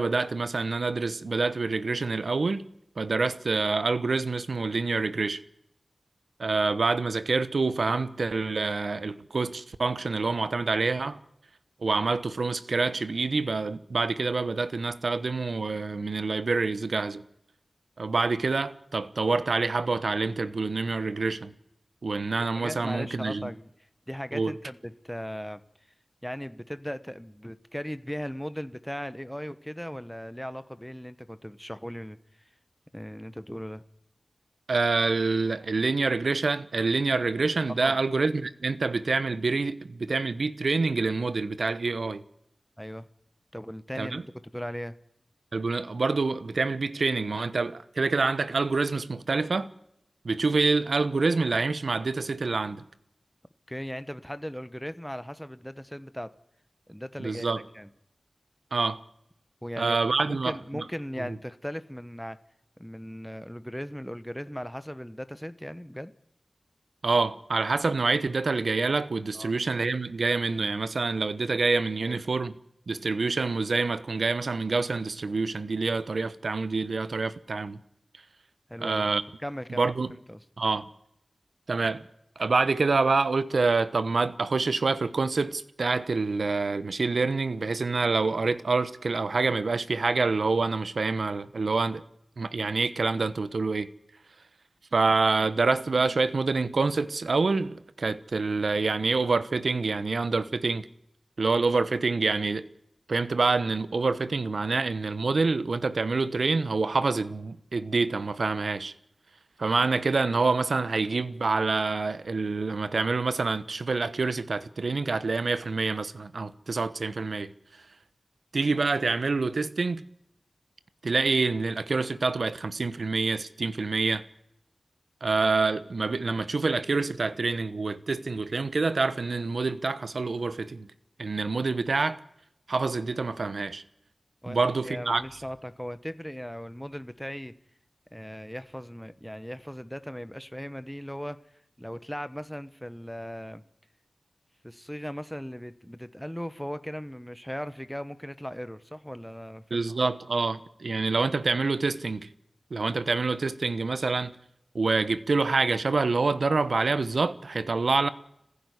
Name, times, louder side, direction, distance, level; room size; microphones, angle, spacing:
voice 1, 0.0-2.6 3.0-5.4 6.4-11.2 11.8-17.2 18.0-21.5 22.0-23.5 24.3-24.5 34.7-42.2 44.0-44.2 45.5-49.7 50.2-52.8 57.2-57.6 58.7-59.0 59.8-60.6 67.0-72.5 72.9-77.8 78.8-79.2 79.7-80.1 80.6-80.8 81.7-82.0 82.4-92.0 92.4-93.9 94.9-100.9 101.4-102.7 103.1-108.9 109.6-117.5 118.5-120.0 121.0-124.2 125.2-130.9 131.2-132.2 132.7-133.8 134.5-135.2 149.7-152.3 152.7-154.3 154.7-158.1, right 3 dB, 70° right, 1.0 m, -26 dB
voice 2, 22.4-23.7 24.1-25.6 26.2-32.2 32.9-33.8 37.8-38.0 42.8-43.1 43.5-44.2 44.5-44.9 53.7-56.3 56.9-57.9 59.6-60.0 60.3-62.4 62.8-66.1 69.3-69.6 72.0-72.2 78.7-79.1 79.4-80.4 134.4-134.6 134.8-137.5 138.1-141.4 141.8-143.6 144.6-150.1, equal, 5° left, 1.0 m, -38 dB
21.5 x 15.5 x 9.7 m
wide cardioid pair, 90°, 0 cm